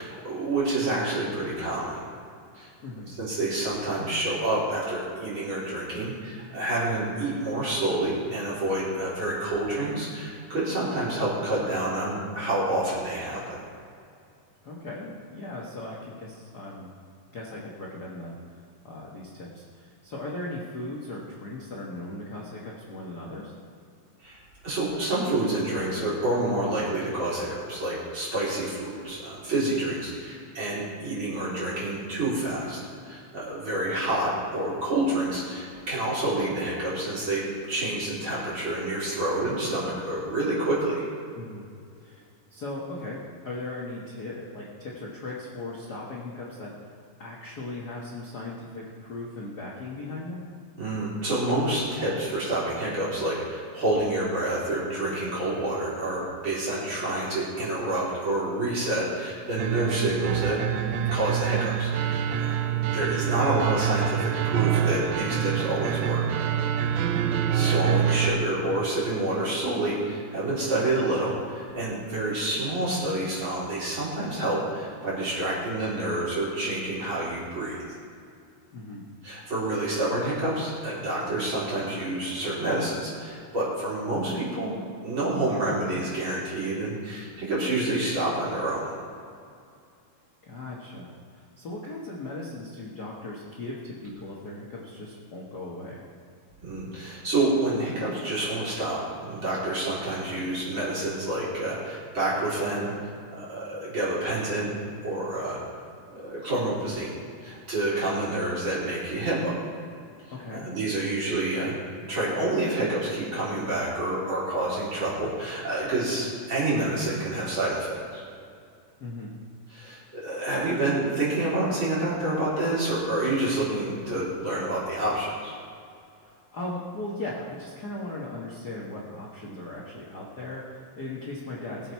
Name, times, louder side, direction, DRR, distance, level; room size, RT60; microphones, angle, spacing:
voice 1, 0.0-2.0 2.5-2.7 3.2-13.6 24.2-32.8 33.0-41.0 50.8-60.6 60.9-62.6 62.9-66.2 67.5-77.9 79.2-84.7 85.0-88.9 96.6-102.9 103.3-104.7 105.0-105.6 106.1-107.1 107.4-109.5 110.5-111.8 112.1-118.2 119.7-125.6, right 2 dB, 35° right, -9 dB, 4.7 m, -28 dB
voice 2, 2.8-3.1 14.6-16.9 17.3-23.5 41.4-41.6 42.0-46.9 47.2-50.4 62.8-63.1 67.6-67.8 78.7-79.0 90.4-96.0 110.3-110.7 119.0-119.3 126.2-131.9, left 2 dB, 55° left, -4 dB, 1.1 m, -38 dB
sound 1, 59.6-68.3, right 9 dB, 85° right, 1.8 m, -26 dB
20.5 x 7.9 x 4.7 m, 2.4 s
omnidirectional pair, 4.1 m